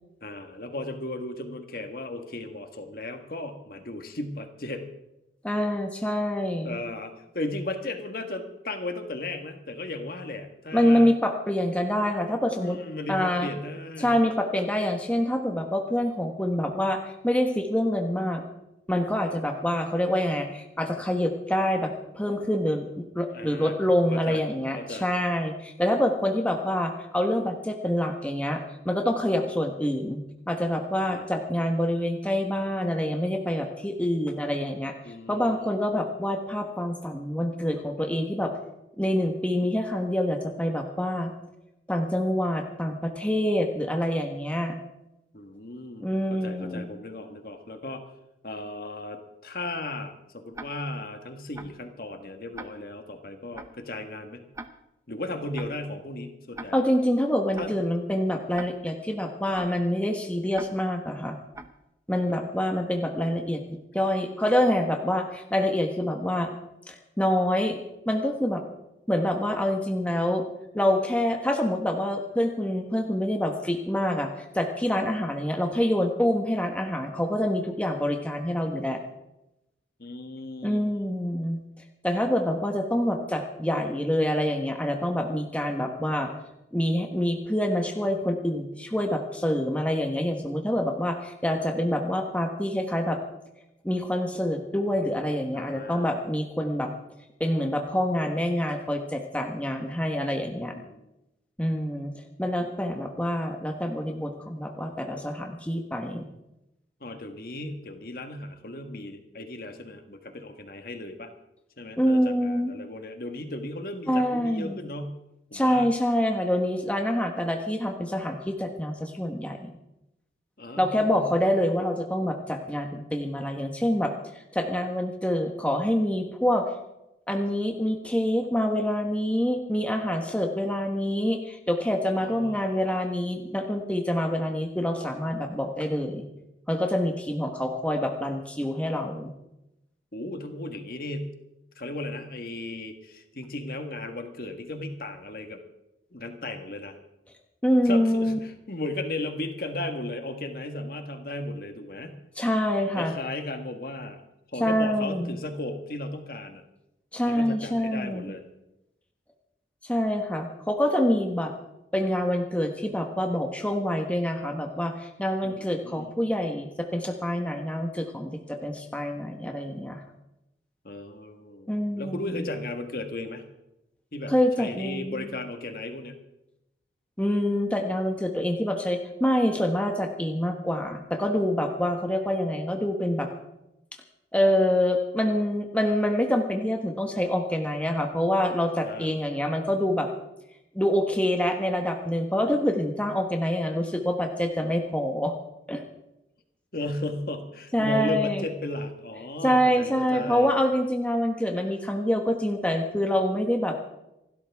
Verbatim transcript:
อ่าแล้วพอจำนวนดูจำนวนแขกว่าโอเคเหมาะสมแล้วก็มาดูที่บัดเจ็ตอ่าใช่อ่าแต่จริงๆบัดเจ็ตมันน่าจะตั้งไว้ตั้งแต่แรกนะแต่ก็อย่างว่าแหละถ้ามันมันมีปรับเปลี่ยนกันได้ค่ะถ้าเกิดสมมติอืมมันมีอ่าปรับเปลี่ยนได้ใช่มีปรับเปลี่ยนได้อย่างเช่นถ้าเกิดแบบว่าเพื่อนของคุณแบบว่าไม่ได้ฟิกเรื่องเงินมากมันก็อาจจะแบบว่าเขาเรียกว่ายังไงอาจจะขยับได้แบบเพิ่มขึ้นหรือหรือลดลงอะไรเข้าใจอย่างเงี้ยเข้าใจใช่แต่ถ้าเกิดคนที่แบบว่าเอาเรื่องบัดเจ็ตเป็นหลักอย่างเงี้ยมันก็ต้องขยับส่วนอื่นอาจจะแบบว่าจัดงานบริเวณใกล้บ้านอะไรอย่างเงี้ยไม่ได้ไปแบบที่อื่นอะไรอย่างเงี้ย อืเพราะบางคนก็แบบมวาดภาพความฝันวันเกิดของตัวเองที่แบบในหนึ่งปีมีแค่ครั้งเดียวอยากจะไปแบบว่าต่างจังหวัดต่างประเทศหรืออะไรอย่างเงี้ยอืมอืเข้าใจเข้าใจผมมนึกออกนึกออกแล้วก็เอ่อถ้าสมมุติว่าทั้งสี่ขั้นตอนเนี่ยเรียบร้อยแล้วต่อไปก็กระจายงานไหมหรือว่าทำคนเดียวได้ของพวกนี้ส่วนใหญ่เอาจริงๆถ้าเกิดวันถ้าเกิดมันเป็นแบบรายละเอียดที่แบบว่ามันไม่ได้ซีเรียสมากอะค่ะมันแบบว่ามันเป็นแบบรายละเอียดยิบย่อยเขาเรียกว่าไงแบบว่ารายละเอียดคือแบบว่าน้อยมันก็คือแบบเหมือนแบบว่าเอาจริงๆแล้วเราแค่ถ้าสมมติแบบว่าเพื่อนคุณเพื่อนคุณไม่ได้แบบฟิกมากอะจัดที่ร้านอาหารอะไรเงี้ยเราแค่โยนตุ้มให้ร้านอาหารเขาก็จะมีทุกอย่างบริการให้เราอยู่แล้ว อือืมมแต่ถ้าเกิดแบบว่าจะต้องแบบจัดใหญ่เลยอะไรอย่างเงี้ยอาจจะต้องแบบมีการแบบว่ามีมีเพื่อนมาช่วยคนอื่นช่วยแบบเสริมอะไรอย่างเงี้ยอย่างสมมุติถ้าเกิดแบบว่าอยากจะเป็นแบบว่าปาร์ตี้คล้ายๆแบบมีคอนเสิร์ตด้วยหรืออะไรอย่างเงี้ยอาจจะต้องแบบมีคนแบบเป็นเหมือนแบบพ่องานแม่งานคอยแจกจ่ายงานให้อะไรอย่างเงี้ยอืมอืมมันแล้วแต่แบบว่าแล้วแต่บริบทของแบบว่าแต่ละสถานที่ไปอ๋อเดี๋ยวนี้เดี๋ยวนี้ร้านอาหารเขาเริ่มมีไอ้นี่แล้วใช่ไหมเหมือนกับเป็นออร์แกไนซ์ให้เลยป่ะใช่ไหมอืถ้าจะจัดงานอะไรพวกมเนี้ยเดี๋ยวนี้เดี๋ยวนี้เขาเริ่มมีใช่ จัดพวกนี้เยอะขึ้นเนาะผมใช่ว่าใช่ค่ะเดี๋ยวนี้ร้านอาหารแต่ละที่ทำเป็นสถานที่จัดงานซะส่วนใหญ่อ่เราแค่บอกเขาาได้เลยว่าเราจะต้องแบบจัดงานเป็นธีมอะไรอย่างเช่นแบบจัดงานวันเกิดขอให้มีพวกอันนี้มีเค้กมาเวลานี้มีอาหารเสิร์ฟเวลานี้เดี๋ยวแขกจะมาอ๋อร่วมงานเวลานี้นักดนตรีจะมาเวลานี้คือเราสามารถแบบบอกได้เลยเขาก็จะมีทีมของเขาคอยแบบรันคิวให้เราโอ้ถ้าพูดอย่างนี้นี่เขาเรียกว่าอะไรนะไอ้จริงๆแล้วงานวันเกิดนี่ก็ไม่ต่างอะไรกับงานแต่งเลยนะ อืก็ม เหมือนกันเนรมิตกันได้หมดเลยออร์แกไนซ์สามารถทำได้หมดเลยถูกไหมใช่คค่ะล้ายๆกันผมว่าขอใชแค่บอกเขา่ถึงสโคปที่เราต้องการอ่ะใช่แกก็จะจัดใช่ ให้ได้หมดเลยใช่ค่ะเขาก็จะมีแบบเป็นงานวันเกิดที่แบบว่าบอกช่วงวัยด้วยนะคะแบบว่างานวันอืเกิดของผู้ใหมญ่จะเป็นสไตล์ไหนงานวันเกิดของเด็กจะเป็นสไตล์ไหนอะไรอย่างเงี้ยค่ะเอออืแล้วคุณด้วยเคยจัดมงานวันเกิดตัวเองไหมที่แบเคบใช้ยจัดงานบริการออร์แกไนซ์พวกเนี้ยอืมจัดงานวันเกิดตัวเองที่แบบใช้ไม่ส่วนมากจัดเองมากกว่าแต่ก็ดูแบบว่าเขาเรียกว่ายังไงก็ดูเป็นแบบเออมันมันมันไม่จำเป็นที่จะถึงต้องใช้ออร์แกไนซ์อะค่ะเพราะว่าเราจัดเองอย่างอ่าเงี้ยมันก็ดูแบบดูโอเคและในระดับหนึ่งเพราะว่าถ้าเกิดถึงจ้างออร์แกไนซ์อย่างนั้นรู้สึกว่าบัดเจ็ตจะไม่พอ เออ ใช มองเรื่องบัดเจ็ต่เป็นหลักอ๋อใช่เข้าใจใช่เข้าใจเพราะว่าเอาจริงๆงานวันเกิดมันมีครั้งเดียวก็จริงแต่คือเราไม่ได้แบบ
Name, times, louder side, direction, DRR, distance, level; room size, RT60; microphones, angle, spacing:
voice 1, 0.2-4.8 6.6-11.1 12.5-14.2 23.3-23.8 24.1-24.4 24.7-25.1 31.0-31.2 35.0-35.8 45.3-48.0 48.4-54.4 55.1-56.8 57.6-57.7 62.3-62.4 80.0-81.0 95.5-96.1 100.7-101.1 102.6-103.2 107.0-111.3 111.8-115.2 115.5-115.9 120.6-121.3 132.2-132.8 138.6-138.9 140.1-141.3 141.7-145.6 146.1-147.0 147.8-152.2 152.9-154.2 154.5-156.6 157.3-158.4 165.4-166.2 170.8-173.4 174.1-176.2 188.8-189.1 196.7-200.5, left 2 dB, 55° left, 6 dB, 1.5 m, -36 dB
voice 2, 5.4-6.8 10.7-12.8 13.1-13.5 14.0-18.4 18.9-30.2 30.5-34.9 35.3-38.5 39.0-41.3 41.9-44.7 46.0-46.9 56.7-61.4 62.1-66.5 66.9-67.8 68.0-68.6 69.1-70.4 70.7-79.0 80.6-81.6 82.0-86.3 86.7-93.2 93.8-96.9 97.4-100.7 101.6-102.1 102.4-106.3 112.0-112.7 114.1-114.8 115.5-119.7 120.8-124.1 124.5-126.7 127.3-136.2 136.7-139.3 147.6-148.4 152.4-153.1 154.6-155.4 157.1-158.3 159.8-161.5 161.9-170.0 171.7-172.2 174.3-175.3 177.2-183.3 184.3-190.1 190.7-195.3 195.7-195.8 197.7-198.4 199.4-203.7, equal, 5° left, 3 dB, 1.2 m, -26 dB
Tick-tock, 50.5-50.7 51.5-51.7 52.5-52.7 53.5-53.7 54.5-54.7 55.5-55.7 56.5-56.7 57.5-57.7 58.5-58.7 59.5-59.7 60.5-60.7 61.5-61.7, right 2 dB, 15° right, 0.7 m, -39 dB
27.0 x 12.5 x 3.6 m, 0.91 s
head